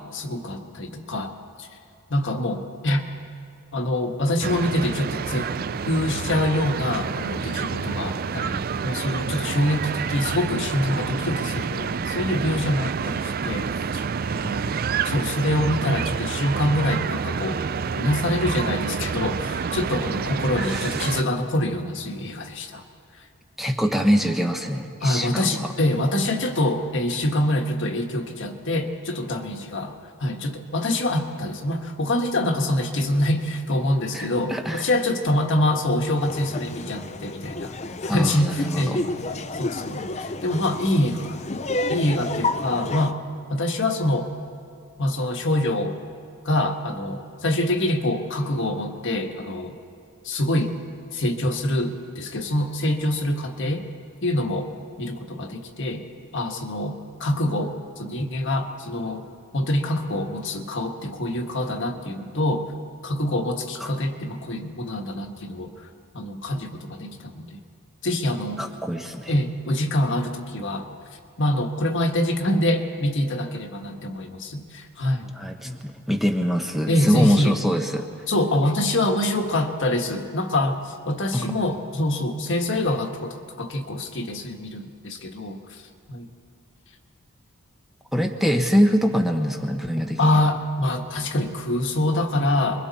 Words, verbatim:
すごくあったりとか、なんかもう、え、あの、私も見ててちょっと絶句しちゃうような出来事があったり、もうそういうちょっと衝撃的、すごく心臓がドキドキする、そういう描写もあったりして、そう、それを見たらちょっといっしゅうかんぐらいなんかこう、うなされるじゃないですけど、ちょっと心にちょっと傷が残るようなそういう映画でした。結構ダメージ受けますね。あ、私、えー、私はちょっと、えー、いっしゅうかんぐらいちょっと影響を受けちゃって、ちょっとダメージが、はい、ちょっと私はあったんです。まあ、他の人はなんかそんな引きずんないと思うんですけど、私はちょっとたまたまそうお正月にそれ見ちゃってみたいな感じなんで、そうですね。でもまあいい映画、いい映画っていうか、まあ私はその、まあその少女があの最終的にこう覚悟を持ってあのすごい成長するんですけど、その成長する過程っていうのも見ることができて、ああその覚悟、その人間がその本当に覚悟を持つ顔ってこういう顔だなっていうのと、覚悟を持つきっかけってこういうものなんだなっていうのをあの感じることができたので、ぜひあの、かっこいいですね。えー、お時間あるときは、まあ、あのこれも空いた時間で見ていただければなって思います。はい。はい、ちょっと見てみます。えー、すごい面白そうです。そう、あ、私は面白かったです。なんか私もそうそう戦争映画とか結構好きでそれ見るんですけど。はい、これって エスエフ とかになるんですかね、分野的に。ああ、まあ確かに空想だから、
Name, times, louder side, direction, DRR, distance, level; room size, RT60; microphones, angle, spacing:
voice 1, 0.0-1.7 2.1-3.1 3.7-5.5 5.8-14.8 15.0-17.6 17.9-22.8 25.0-37.7 38.0-39.1 39.5-41.4 41.9-43.2 43.5-44.3 45.0-46.0 46.4-49.7 50.2-50.7 51.1-53.9 54.2-54.7 55.0-56.0 56.3-59.3 59.5-62.7 63.0-65.7 66.1-67.6 68.0-68.6 69.3-70.9 71.4-75.3 76.9-77.6 78.3-85.6 86.1-86.3 90.2-92.9, left 1 dB, 55° left, 4 dB, 1.5 m, -25 dB
sound 1, 4.4-21.2, right 6 dB, 40° right, 0.4 m, -28 dB
voice 2, 20.6-21.1 23.6-25.7 34.1-34.9 38.1-39.0 63.8-63.9 68.6-69.3 75.3-78.1 81.3-81.5 88.1-90.4, equal, ahead, 3 dB, 0.9 m, -24 dB
Laughter, 36.2-43.1, left 2 dB, 30° left, 0.6 m, -30 dB
28.5 x 22.5 x 4.2 m, 2.4 s
head